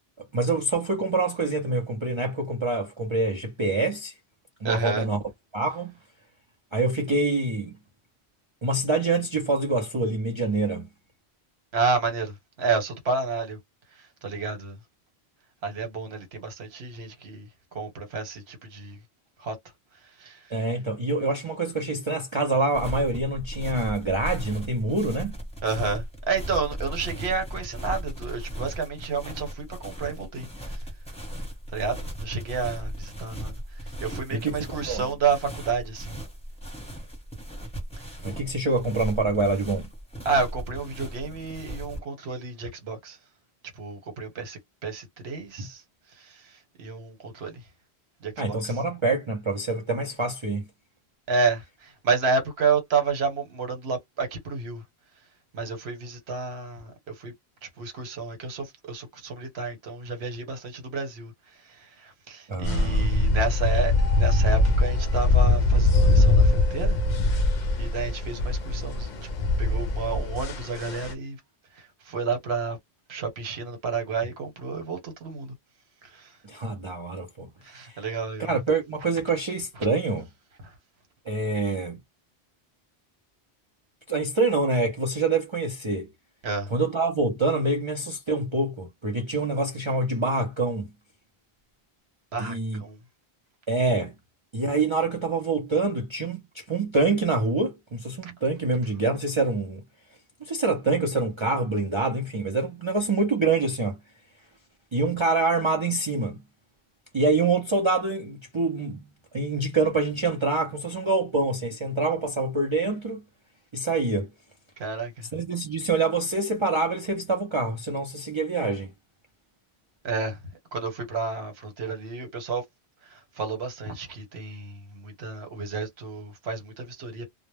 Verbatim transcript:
Mas eu só fui comprar umas coisinhas também. Eu comprei, na época eu comprei, eu comprei G P S, uma roda Aham. nova pro carro. Aí eu fiquei uma cidade antes de Foz do Iguaçu, ali, Medianeira. Ah, maneiro. É, eu sou do Paraná, ali, eu tô ligado. Ali é bom, né? Ali tem bastante gente que compra, faz esse tipo de rota. É, então. E eu, eu acho uma coisa que eu achei estranha, as casas lá, a maioria não tinha grade, não tem muro, né? Aham. É, então, eu eu não cheguei a conhecer nada. do- Eu, tipo, basicamente, realmente só fui pra comprar e voltei. Tá ligado? Não cheguei a visitar nada. Eu fui E meio o que que, que uma você comprou? excursão da faculdade, assim. O que, que você chegou a comprar no Paraguai lá de bom? Ah, eu comprei um videogame e um controle de Xbox. Tipo, eu comprei um P S, P S três e um controle de Ah, então você Xbox. mora perto, né? Pra você é até mais fácil ir. É, mas na época eu tava já mo- morando lá aqui pro Rio. Mas eu fui visitar, eu fui, tipo, excursão. É que eu sou, eu sou, sou militar, então já viajei bastante do Brasil. Ah, E nessa, é- nessa época a gente tava fazendo uma missão na fronteira. E daí a gente fez uma excursão, assim, tipo, pegou uma- um ônibus a galera e foi lá pra Shopping China no Paraguai e comprou e voltou todo mundo. ah, da hora, pô. É legal, legal. Cara, pior- uma coisa que eu achei estranho. É, é estranho não, né? É que você já deve conhecer. É. Quando eu tava voltando, meio que me assustei um pouco, porque tinha um negócio que chamava de barracão. E Barracão. é. E aí, na hora que eu tava voltando, tinha um, tipo um tanque na rua, como se fosse um tanque mesmo de guerra. Não sei se era um. Não sei se era tanque ou se era um carro blindado, enfim, mas era um negócio muito grande, assim, ó. E um cara armado em cima. E aí um outro soldado, tipo, indicando pra gente entrar, como se fosse um galpão, assim. Aí você entrava, passava por dentro e saía. Caraca. Se eles decidissem olhar você, você parava e eles revistavam o carro, senão você seguia a viagem. É, quando eu fui pra fronteira ali, o pessoal falou bastante que tem muita. O exército faz muita vistoria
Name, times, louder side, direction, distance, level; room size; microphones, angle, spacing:
voice 1, 0.3-4.1 4.6-5.2 5.5-5.9 6.7-7.8 8.6-10.9 20.5-25.4 34.3-35.0 38.2-39.9 45.6-45.7 48.4-50.7 62.5-63.1 76.4-77.5 77.8-78.0 78.4-80.3 81.3-82.0 84.1-86.1 86.7-90.9 92.4-92.8 93.7-94.1 94.5-99.8 100.4-104.0 104.9-106.4 107.1-109.1 109.3-113.2 113.7-114.3 115.3-118.9, right 3 dB, 40° right, 0.4 m, -26 dB
voice 2, 4.6-5.1 11.7-13.6 13.9-14.8 15.6-17.5 17.7-19.0 19.4-19.6 20.2-20.5 25.6-30.8 31.7-36.2 40.2-43.2 43.8-45.8 46.1-47.6 48.2-48.8 51.3-54.8 55.5-57.3 57.6-67.0 67.8-69.1 69.4-71.4 71.7-72.8 73.1-75.5 76.0-76.3 77.6-78.5 80.6-80.7 86.4-86.7 92.3-93.0 114.8-115.3 120.0-120.4 120.7-122.6 123.1-127.3, right 4 dB, 75° right, 1.2 m, -30 dB
sound 1, 22.7-42.0, equal, 5° left, 1.0 m, -37 dB
sound 2, 62.6-71.1, left 2 dB, 55° left, 0.6 m, -22 dB
2.1 x 2.0 x 3.1 m
omnidirectional pair, 1.1 m